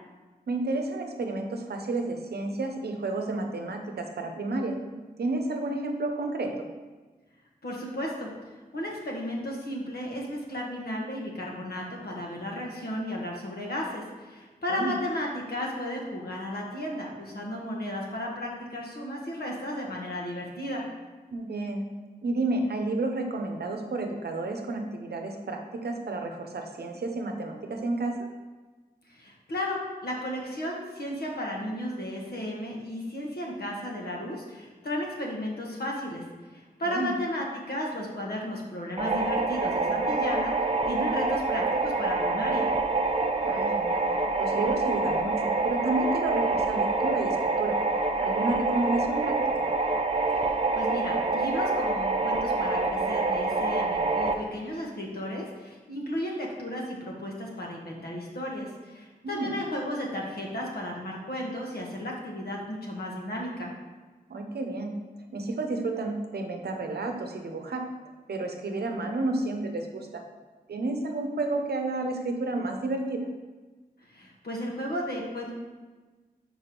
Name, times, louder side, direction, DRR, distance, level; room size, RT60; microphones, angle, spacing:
voice 1, 0.5-4.8 5.2-6.7 14.7-14.9 21.3-21.8 22.2-28.2 36.9-37.1 43.4-44.0 44.4-47.8 48.2-49.7 59.2-59.6 64.3-64.9 65.3-67.9 68.3-70.2 70.7-73.3, right 2 dB, 90° right, 4 dB, 0.7 m, -31 dB
voice 2, 7.6-8.3 8.7-20.9 29.1-42.7 50.7-63.7 74.0-75.5, left 1 dB, 75° left, -2 dB, 1.4 m, -34 dB
sound 1, 39.0-54.3, right 3 dB, 35° right, 0.6 m, -26 dB
5.2 x 4.6 x 4.4 m, 1.3 s
cardioid pair, 50°, 16 cm